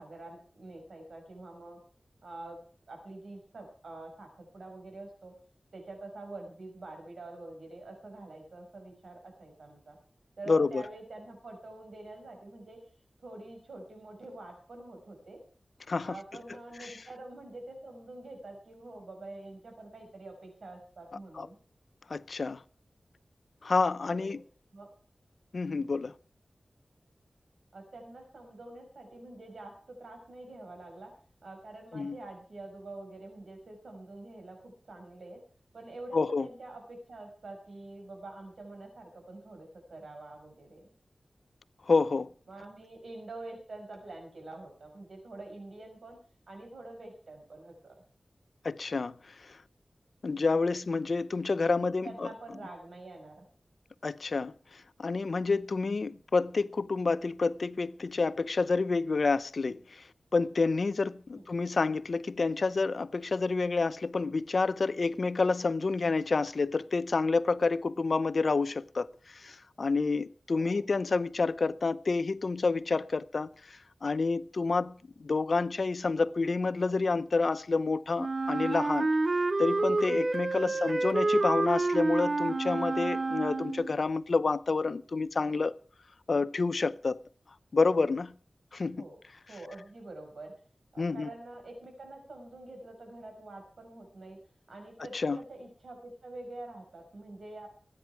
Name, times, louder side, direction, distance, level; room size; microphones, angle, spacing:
voice 1, 0.0-1.8 2.2-2.6 2.9-5.3 5.7-10.0 10.4-12.8 13.2-15.4 16.0-21.6 24.1-24.4 24.7-24.9 25.8-26.0 27.7-31.1 31.4-35.4 35.7-40.9 42.5-46.2 46.5-48.0 50.6-50.7 51.8-53.5 61.3-61.5 70.6-70.8 80.6-80.8 89.0-89.2 89.5-90.5 90.9-94.4 94.7-97.7, right 2 dB, 85° right, 5.7 m, -46 dB
voice 2, 10.5-10.8 15.9-16.1 16.8-16.9 21.4-21.5 22.1-22.6 23.6-24.4 25.5-26.1 31.9-32.2 36.1-36.5 41.9-42.3 48.6-49.6 50.2-52.3 54.0-60.0 60.3-79.1 79.6-85.8 86.3-87.2 87.7-88.3 88.7-89.0 91.0-91.3 95.1-95.4, left 4 dB, 70° left, 0.6 m, -29 dB
Wind instrument woodwind instrument, 78.2-84.0, right 2 dB, 55° right, 0.6 m, -29 dB
23.5 x 9.8 x 4.7 m
wide cardioid pair, 75°, 0 cm